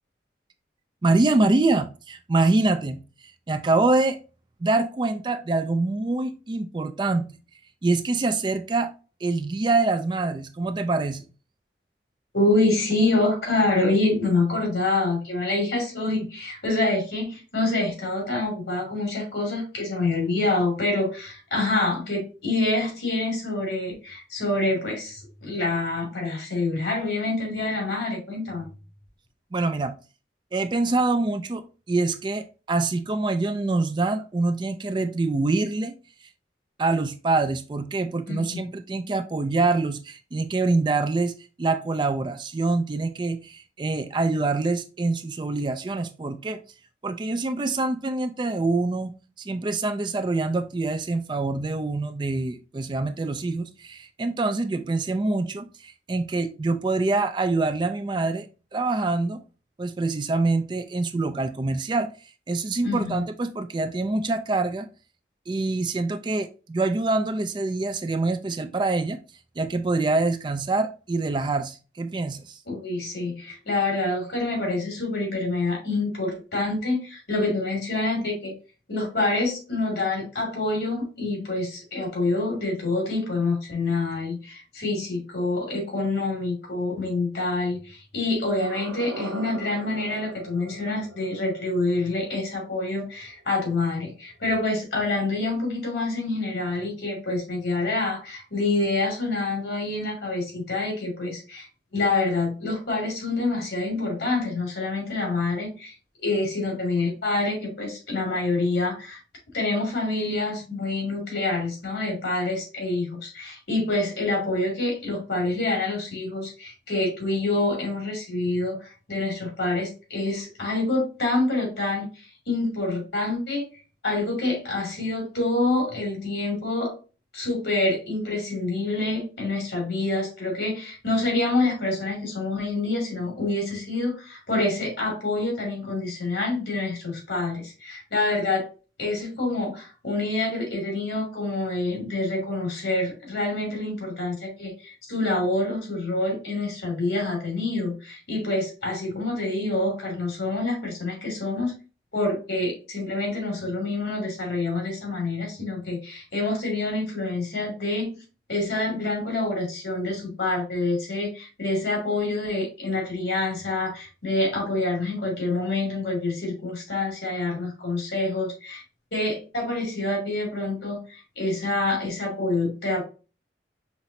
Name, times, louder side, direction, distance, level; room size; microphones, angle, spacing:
voice 1, 1.0-3.0 3.5-4.2 4.6-7.4 7.8-8.9 9.2-11.3 29.5-29.9 30.5-36.0 36.8-46.6 47.0-49.1 49.4-58.5 58.7-59.4 59.8-62.1 62.5-64.9 65.5-69.2 69.6-72.6, right 3 dB, 25° right, 0.3 m, -25 dB
voice 2, 12.3-28.7 38.3-38.6 62.8-63.2 72.7-78.5 78.9-101.7 101.9-105.9 106.2-109.2 109.5-123.6 124.0-126.9 127.3-138.7 139.0-151.8 152.1-158.1 158.5-168.8 169.1-173.0, left 2 dB, 80° left, 2.4 m, -26 dB
sound 1, 88.5-93.4, right 3 dB, 85° right, 0.7 m, -41 dB
5.7 x 2.9 x 2.6 m
head